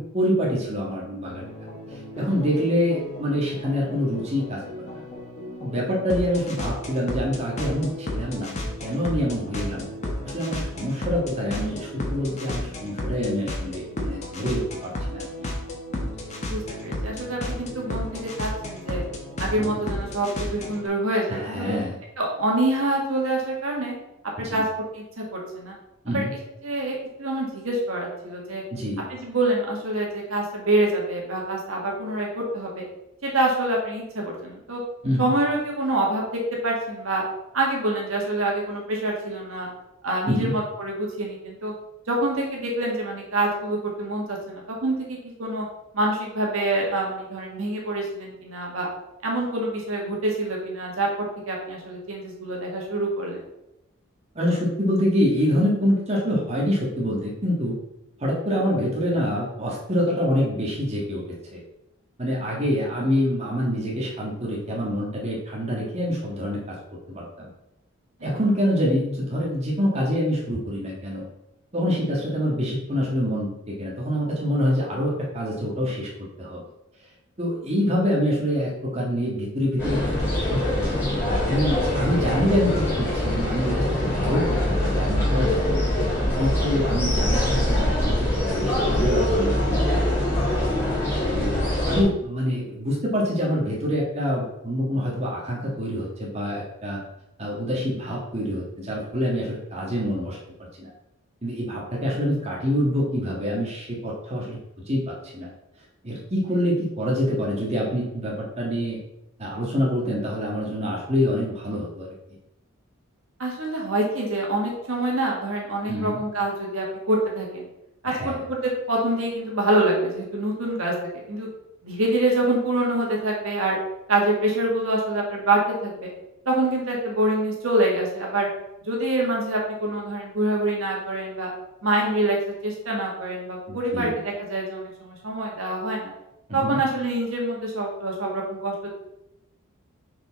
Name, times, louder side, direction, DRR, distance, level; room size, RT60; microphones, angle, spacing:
voice 1, 0.0-1.5 1.9-4.6 4.9-5.0 5.6-8.5 8.8-9.8 10.2-15.5 16.0-16.3 19.6-19.8 21.3-22.0 24.4-24.6 26.0-26.3 28.7-29.0 35.0-35.3 40.3-40.5 54.3-57.8 58.2-61.2 61.5-61.6 62.2-66.6 67.1-67.5 68.2-71.2 71.7-76.1 76.4-76.6 77.4-80.0 80.5-81.0 81.5-85.8 86.3-90.7 91.3-97.0 97.4-100.4 100.8-100.9 101.4-104.6 104.9-105.5 106.0-109.0 109.4-112.1 115.9-116.2 118.0-118.4 133.7-134.1 136.6-136.8, equal, 30° right, -3 dB, 1.5 m, -26 dB
sound 1, 1.3-20.9, left 1 dB, 30° left, 1.1 m, -33 dB
voice 2, 16.5-19.0 19.4-21.7 22.2-23.9 24.5-25.7 26.1-26.2 26.6-28.6 29.1-32.8 33.2-34.8 35.2-37.2 37.5-39.7 40.0-41.7 42.1-45.7 45.9-48.9 49.2-51.1 51.5-53.4 113.4-117.6 118.0-120.9 121.3-121.5 121.8-123.8 124.1-126.1 126.5-128.5 128.8-131.5 131.8-132.4 132.6-136.1 136.5-138.9, right 1 dB, 80° right, -1 dB, 1.8 m, -26 dB
sound 2, 79.8-92.0, left 1 dB, 10° left, 2.1 m, -23 dB
6.6 x 4.8 x 4.0 m, 0.86 s
head